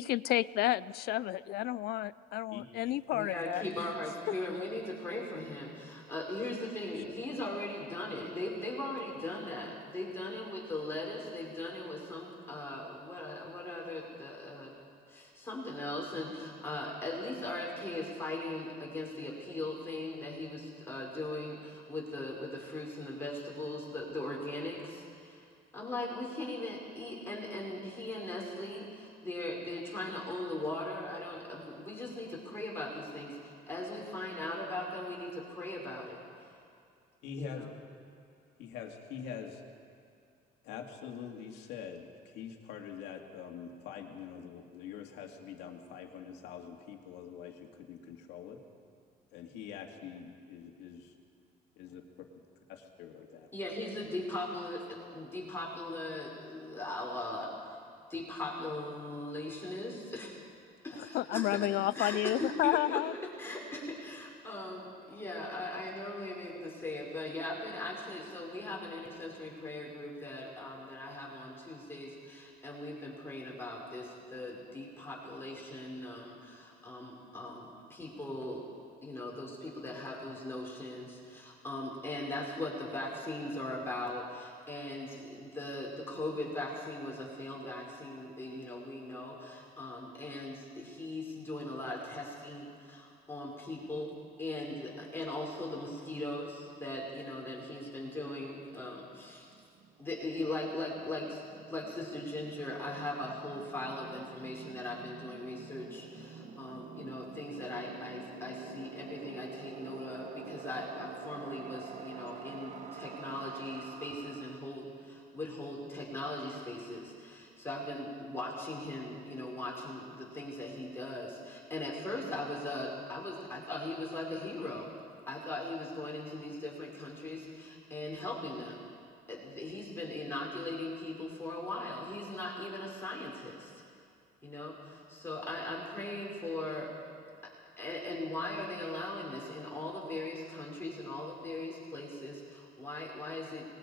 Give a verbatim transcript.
You can take that and shove it. I don't want I don't want any We part of gotta that. keep our hearts pure, and we need to pray for him. Uh, here's the thing, he's already done it. They they've already done that. They've done it with the lettuce, they've done it with some uh what uh, what other the uh, something else, and uh, at least R F K is fighting against the appeal thing that he was uh, doing with the with the fruits and the vegetables, the, the organics. I'm like, we can't even eat, and, and he and Nestle, they're they're trying to own the water. I don't. We just need to pray about these things. As we find out about them, we need to pray about it. He has, he has, he has absolutely said he's part of that um, five. You know, the, the earth has to be down five hundred thousand people, otherwise you couldn't control it. And he actually is is is a professor like that. Yeah, he's a depopular, depopular, uh, depopulationist. I'm rubbing off on you. um, yeah, I, I normally need to say it, but yeah, I've been actually, so we have an intercessory prayer group that um, that I have on Tuesdays, and we've been praying about this, the depopulation, um, um, um, people, you know, those people that have those notions, um, and that's what the vaccines are about. And the the COVID vaccine was a failed vaccine, you know, we know. Um, and he's doing a lot of testing on people, and and also the mosquitoes that you know that he's been doing. Um, that you like like like like Sister Ginger, I have a whole file of information that I've been doing research. Um, you know, things that I, I I see, everything I take note of, because I, I formerly was you know in technology spaces and hold would hold technology spaces. So I've been watching him, you know, watching the things that he does. And at first I was, uh, I was, I thought he was like a hero. I thought he was going into these different countries and helping them. He's been inoculating people for a while. He's not even a scientist, you know? So I, I'm praying for, and, and why are they allowing this in all the various countries and all the various places? Why, why is it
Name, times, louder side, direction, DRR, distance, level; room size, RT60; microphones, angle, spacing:
voice 1, 0.0-3.6 61.1-63.1, left 15 dB, 70° left, 19 dB, 0.4 m, -31 dB
voice 2, 3.1-14.7 15.1-21.6 21.9-25.4 25.7-36.2 37.4-37.7 53.5-57.5 58.1-60.3 60.8-61.7 61.9-63.0 63.4-78.6 79.0-99.5 100.0-101.4 101.7-124.9 125.2-128.8 129.3-133.7 134.4-136.9 137.8-143.6, left 2 dB, 15° left, -3 dB, 5.2 m, -39 dB
voice 3, 37.2-37.7 38.6-39.6 40.6-48.6 49.3-51.2 51.8-52.0 52.7-53.5, left 7 dB, 90° left, 3 dB, 2.3 m, -45 dB
sound 1, 99.2-114.5, right 5 dB, 45° right, 1.3 m, -48 dB
26.0 x 21.0 x 5.1 m, 2.4 s
cardioid pair, 110°, 17 cm